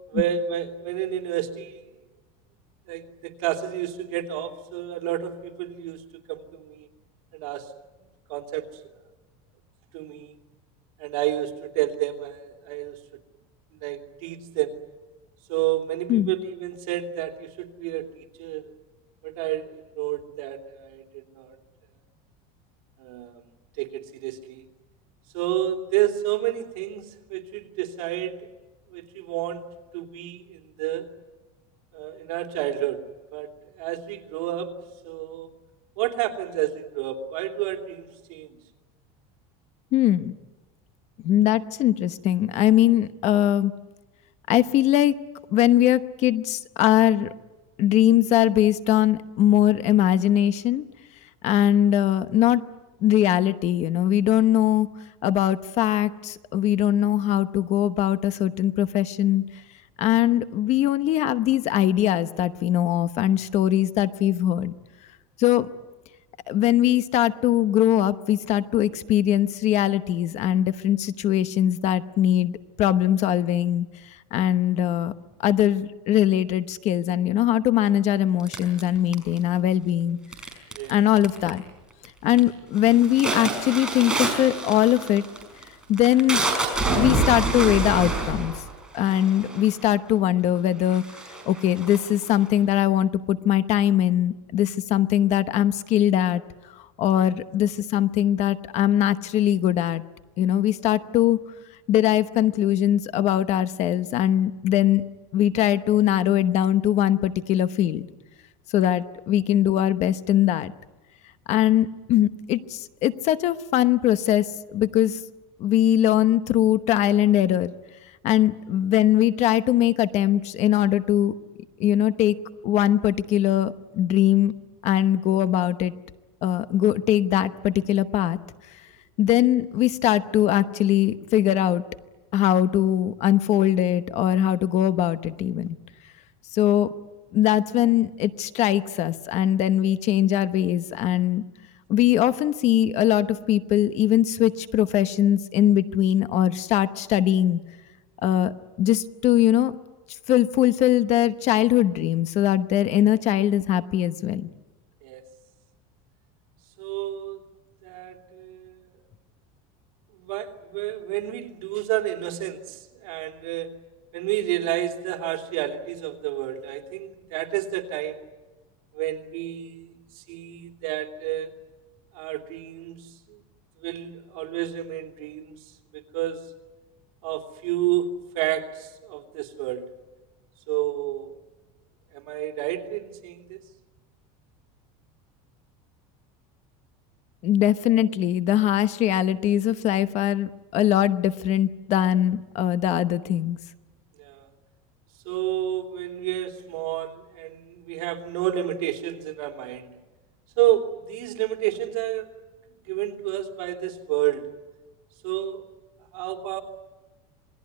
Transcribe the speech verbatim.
when, my, when in university, like the classes used to get off, so a lot of people used to come to me and ask concepts uh, to me, and I used to tell them, I, I used to like teach them. So many people Mm. even said that you should be a teacher, but I ignored that. I did not uh, um, take it seriously. So there's so many things which we decide, which we want to be in the uh, in our childhood. But as we grow up, so what happens as we grow up? Why do our dreams change? Hmm. That's interesting. I mean, uh, I feel like when we are kids, our dreams are based on more imagination and uh, not reality. You know, we don't know about facts, we don't know how to go about a certain profession, and we only have these ideas that we know of and stories that we've heard. So, when we start to grow up, we start to experience realities and different situations that need problem solving and uh, other related skills, and you know how to manage our emotions and maintain our well-being and Yes. all of that. And when we actually think of it, all of it, then we start to weigh the outcomes, and we start to wonder whether, okay, this is something that I want to put my time in, this is something that I'm skilled at, or this is something that I'm naturally good at. You know, we start to derive conclusions about ourselves, and then we try to narrow it down to one particular field so that we can do our best in that. And it's it's such a fun process because we learn through trial and error, and when we try to make attempts in order to, you know, take one particular dream and go about it, uh, go take that particular path, then we start to actually figure out how to unfold it or how to go about it even. So that's when it strikes us, and then we change our ways. And we often see a lot of people even switch professions in between or start studying uh, just to, you know, ful- fulfill their childhood dreams so that their inner child is happy as well. Yes. So that uh, why, wh- when we lose our innocence and uh, when we realize the harsh realities of the world, I think that is the time when we see that uh, our dreams will always remain dreams because of few facts of this world. So, am I right in saying this? Definitely, the harsh realities of life are a lot different than uh, the other things. Yeah. So when we are small and we have no limitations in our mind, so these limitations are given to us by this world. So how about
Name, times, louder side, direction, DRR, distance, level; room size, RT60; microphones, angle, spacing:
voice 1, 0.1-1.8 2.9-6.0 6.3-6.9 7.3-7.7 8.3-8.6 9.9-10.3 11.0-13.0 13.8-14.7 15.5-18.6 19.2-21.6 23.0-23.4 23.8-24.6 25.3-28.5 28.9-29.6 29.9-31.1 31.9-33.0 33.3-33.5 33.8-34.7 35.0-35.5 36.0-38.6 80.8-80.9 89.4-89.6 97.1-97.3 155.0-155.2 156.8-157.4 157.8-158.8 160.2-163.7 164.1-168.2 168.9-171.5 172.1-173.0 173.3-173.4 173.8-175.6 175.9-176.4 177.2-179.9 180.7-181.3 182.1-183.6 194.2-194.5 195.2-199.9 200.6-202.3 202.8-204.5 205.2-205.6 206.1-206.6, right 13 dB, 80° right, 4 dB, 3.0 m, -29 dB
voice 2, 39.9-40.3 41.2-43.7 44.5-45.1 45.5-47.3 47.8-50.9 51.4-52.6 53.0-54.9 55.2-59.4 60.0-64.7 65.4-65.7 66.5-73.9 74.3-75.1 75.4-80.2 80.9-81.6 82.2-85.3 85.9-86.4 86.9-88.5 88.9-91.0 91.5-96.4 97.0-100.0 100.4-101.4 101.9-105.0 105.3-108.1 108.7-110.7 111.5-114.5 114.7-115.2 115.6-117.7 118.2-121.3 121.8-122.3 122.6-124.5 124.8-125.9 126.4-128.4 129.2-131.8 132.3-135.8 136.5-136.9 137.3-141.4 141.9-147.6 148.2-148.5 148.8-149.7 150.3-154.5 187.4-193.6, left 12 dB, 40° left, 12 dB, 0.9 m, -21 dB
sound 1, 78.5-79.6 80.3-80.9 81.2-81.7 82.1-82.4 82.8-89.8 90.5-90.6 90.9-92.5, right 2 dB, 5° right, 5.0 m, -27 dB
27.5 x 20.5 x 9.7 m, 1.2 s
cardioid pair, 170°, 18 cm